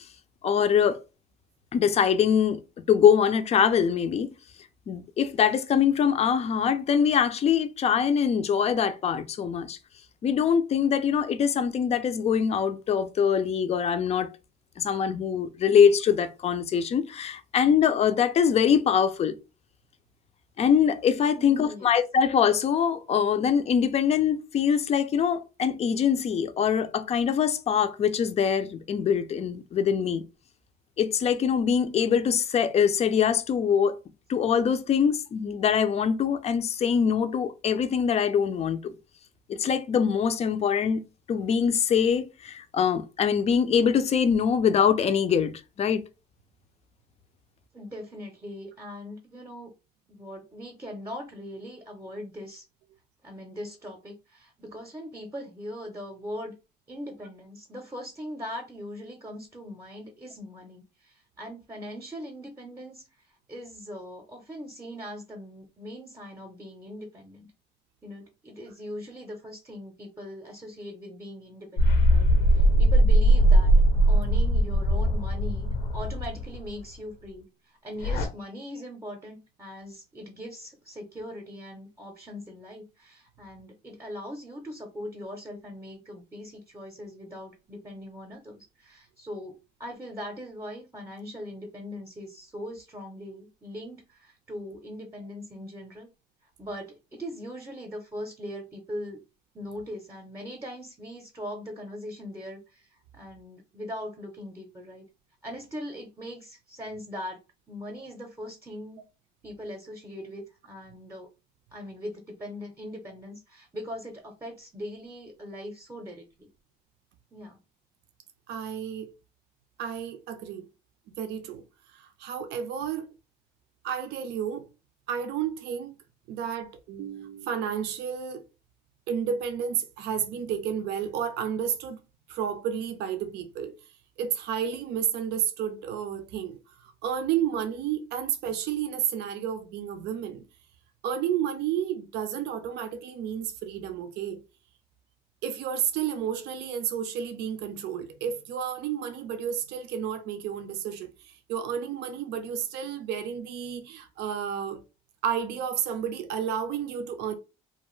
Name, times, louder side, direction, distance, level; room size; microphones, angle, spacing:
voice 1, 0.4-1.0 1.7-2.6 2.9-4.3 4.9-9.8 10.2-14.3 14.8-19.3 20.6-30.2 31.0-34.0 34.3-38.9 39.5-41.0 41.3-46.0, left 7 dB, 40° left, 0.4 m, -23 dB
voice 2, 21.3-21.9 47.7-49.7 50.1-52.6 53.2-56.5 56.9-67.5 68.0-73.7 74.1-96.1 96.6-99.2 99.5-105.1 105.4-107.4 107.7-109.0 109.4-111.3 111.7-116.5 117.3-117.6, equal, 15° right, 0.7 m, -40 dB
sound 1, 71.8-76.7 78.0-78.3, right 1 dB, 85° left, 0.6 m, -20 dB
voice 3, 118.5-119.1 119.8-120.6 121.2-121.6 121.9-123.1 123.8-124.7 125.1-126.0 126.3-128.4 129.1-132.0 132.3-133.7 134.2-140.4 141.0-144.4 145.4-154.8 155.2-157.3, right 8 dB, 80° right, 0.5 m, -31 dB
2.5 x 2.2 x 3.0 m
cardioid pair, 110°, 17 cm